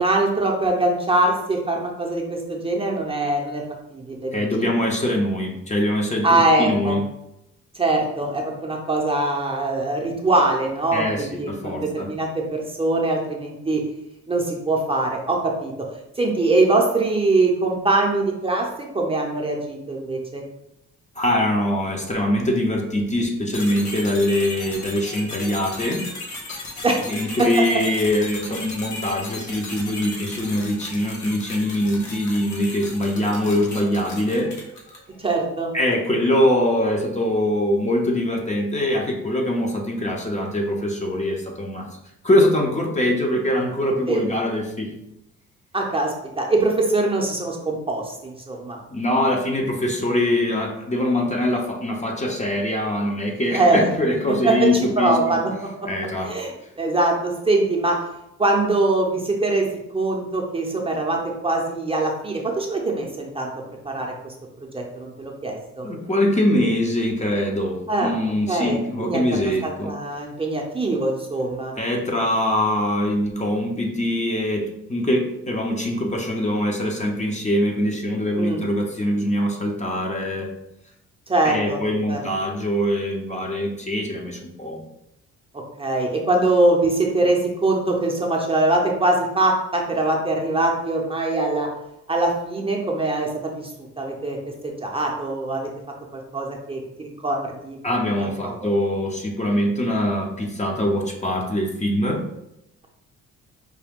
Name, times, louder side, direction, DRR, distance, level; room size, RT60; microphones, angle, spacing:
voice 1, 0.0-3.6 3.9-4.7 6.2-7.0 7.7-13.8 14.3-15.7 16.2-20.4 26.8-27.1 27.4-27.7 35.2-35.7 44.1-44.2 45.7-48.8 53.5-53.9 54.4-54.7 55.0-55.9 56.2-58.0 58.4-59.7 59.9-63.5 63.8-64.3 64.7-65.9 67.9-68.2 68.5-71.7 78.4-78.6 81.3-81.8 82.1-82.2 85.5-91.7 92.1-93.7 94.0-94.4 94.6-95.7 96.1-97.8 98.2-98.7, right 2 dB, 20° right, 0 dB, 0.7 m, -22 dB
voice 2, 4.3-7.1 10.9-12.1 21.2-26.0 27.1-34.5 35.7-41.9 42.2-44.9 48.9-55.4 55.9-56.3 65.8-69.9 71.8-74.6 74.9-80.5 81.4-84.8 97.8-102.2, left 1 dB, 25° left, 1 dB, 0.7 m, -23 dB
sound 1, 23.5-35.1, left 2 dB, 65° left, 1.2 m, -36 dB
4.8 x 2.2 x 3.5 m, 0.84 s
cardioid pair, 90°, 30 cm